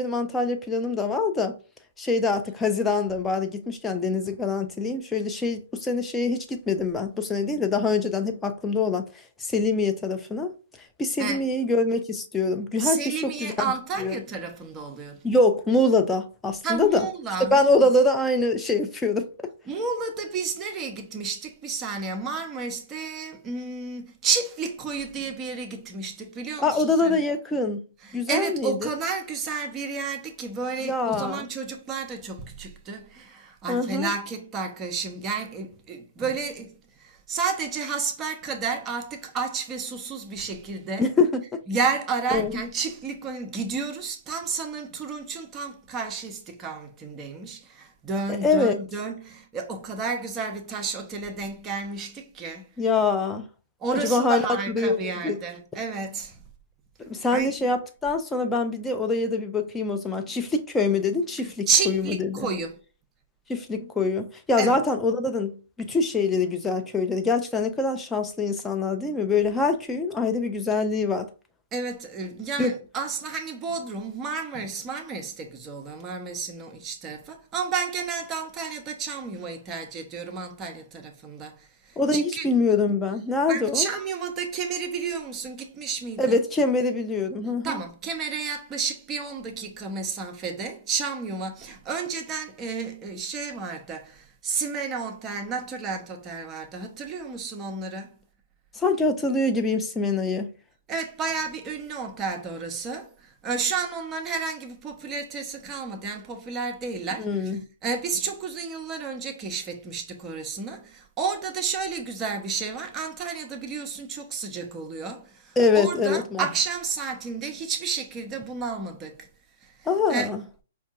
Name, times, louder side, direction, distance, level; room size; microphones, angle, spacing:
voice 1, 0.0-1.5 2.0-9.0 9.4-10.5 11.0-13.7 14.0-14.2 15.2-17.1 17.4-19.3 26.6-27.8 28.1-28.9 30.8-31.4 33.7-34.1 41.0-41.4 42.3-42.6 48.3-48.7 52.8-53.5 53.9-55.4 57.1-62.5 63.5-71.3 72.6-72.7 82.0-83.9 86.2-87.8 98.8-100.5 107.2-107.6 115.6-116.5 119.9-120.4, left 3 dB, 10° left, 0.4 m, -24 dB
voice 2, 12.8-15.3 16.6-17.9 19.7-27.2 28.0-41.1 41.7-52.7 53.8-56.4 57.3-57.5 61.7-62.8 64.6-64.8 71.7-82.5 83.5-86.4 87.6-98.2 100.9-119.3 120.1-120.3, right 5 dB, 20° right, 0.7 m, -31 dB
4.5 x 2.6 x 2.3 m
figure-of-eight pair, 125°, 0 cm